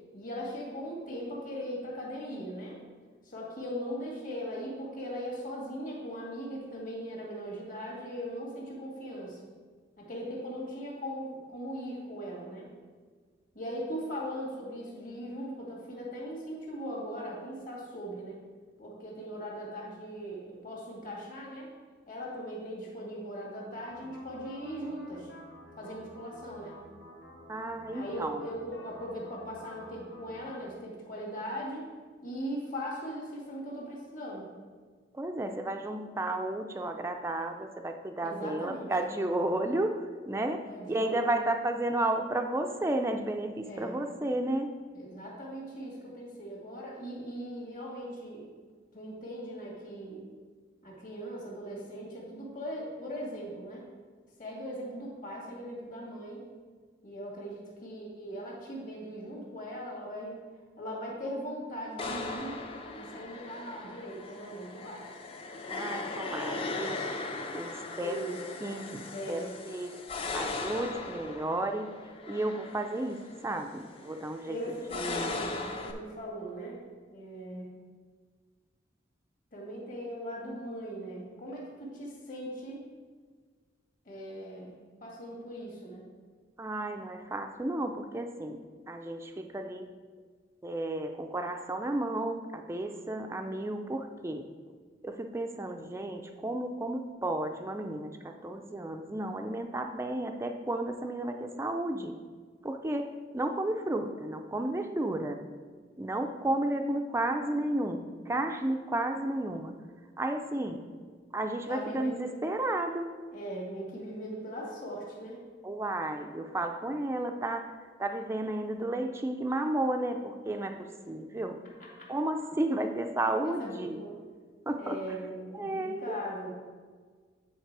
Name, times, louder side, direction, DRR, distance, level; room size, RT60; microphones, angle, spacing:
voice 1, 0.1-2.8 3.2-9.4 10.0-12.7 13.5-18.4 18.8-21.7 22.1-25.3 25.8-26.8 27.9-31.9 32.2-34.5 38.2-38.9 40.7-41.5 43.6-44.0 44.9-48.5 48.9-50.2 50.8-53.9 54.4-56.4 57.0-60.4 60.8-62.6 62.9-65.1 68.0-68.4 69.1-69.5 74.5-76.8 77.1-77.7 79.5-82.8 84.1-86.0 111.7-112.2 113.3-115.4 121.8-122.1 123.4-124.1 124.8-126.5, equal, 45° left, -3 dB, 2.0 m, -39 dB
sound 1, 23.7-30.5, left 1 dB, 75° left, 1.9 m, -52 dB
voice 2, 27.5-28.4 35.1-44.7 65.7-67.0 67.5-68.2 68.6-69.9 70.3-71.9 72.3-74.6 74.9-75.3 86.6-88.6 88.9-89.9 90.6-94.4 95.0-102.1 102.6-105.4 106.0-109.7 110.2-110.8 111.3-113.1 115.6-117.7 118.0-121.6 122.1-124.0 124.7-125.0 125.5-126.2, right 1 dB, 15° right, 4 dB, 0.4 m, -32 dB
sound 2, 62.0-75.9, left 3 dB, 30° left, 0.6 m, -39 dB
9.2 x 4.3 x 4.7 m, 1.5 s
head